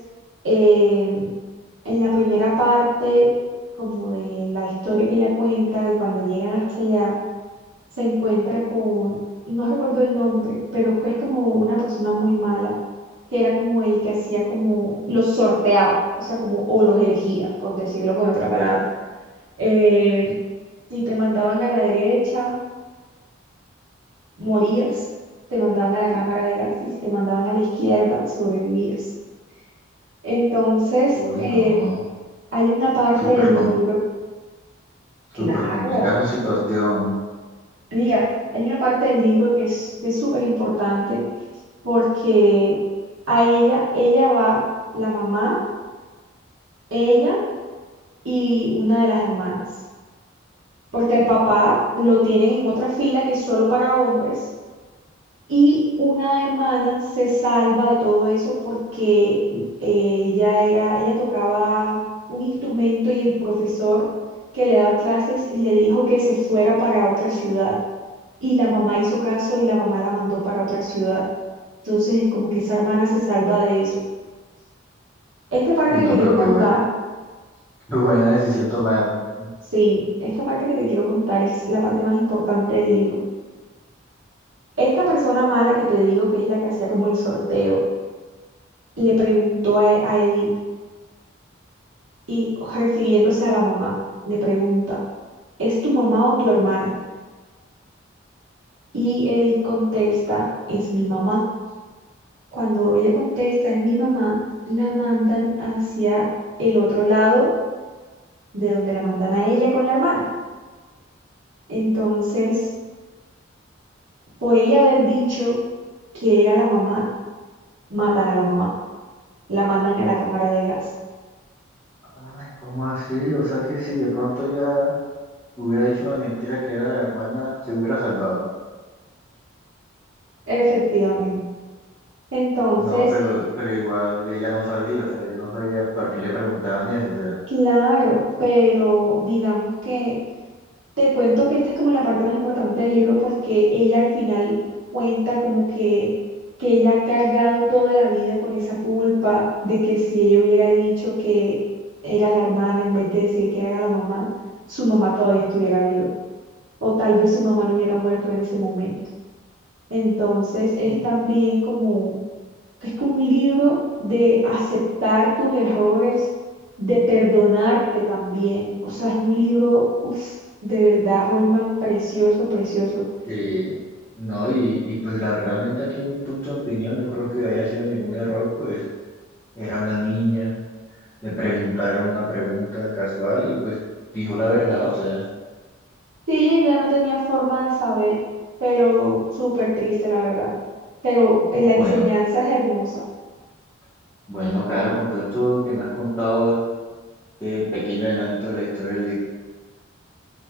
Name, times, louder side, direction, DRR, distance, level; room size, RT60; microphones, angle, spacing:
voice 1, 0.4-1.3 1.8-3.3 3.8-7.1 8.0-9.2 9.5-12.7 13.3-18.8 19.6-20.3 20.9-22.5 24.4-24.9 25.5-28.9 30.2-31.8 32.5-34.0 35.4-36.1 37.9-38.3 38.5-41.2 41.8-42.8 43.3-44.6 44.9-45.6 46.9-47.4 48.2-49.6 50.9-54.4 55.5-62.0 62.3-64.1 64.5-67.7 68.4-71.2 71.8-73.9 75.5-76.8 79.7-83.2 84.8-87.8 89.0-90.5 92.3-93.9 94.2-95.0 95.6-96.9 98.9-101.4 102.5-104.4 104.7-106.3 106.6-107.5 108.5-110.2 111.7-112.6 114.4-115.6 116.1-117.0 117.9-118.7 119.5-120.8 130.5-131.4 132.3-133.1 137.5-140.2 141.0-144.6 144.9-146.1 146.6-151.6 152.0-154.3 154.7-156.1 156.8-159.0 159.9-162.1 162.8-166.2 166.8-170.3 170.6-173.0 186.3-188.2 188.6-190.5 191.0-193.0, equal, 80° right, -8 dB, 1.0 m, -19 dB
voice 2, 31.2-32.0 33.4-33.7 35.4-37.1 75.9-76.7 77.9-79.5 122.2-124.9 125.6-128.4 132.8-137.4 160.9-161.1 173.3-173.7 174.2-178.8 179.5-180.6 181.2-183.7 184.1-185.2 191.6-192.0 194.3-196.6 197.4-199.1, equal, 10° left, -14 dB, 0.7 m, -24 dB
2.7 x 2.2 x 3.3 m, 1.3 s
head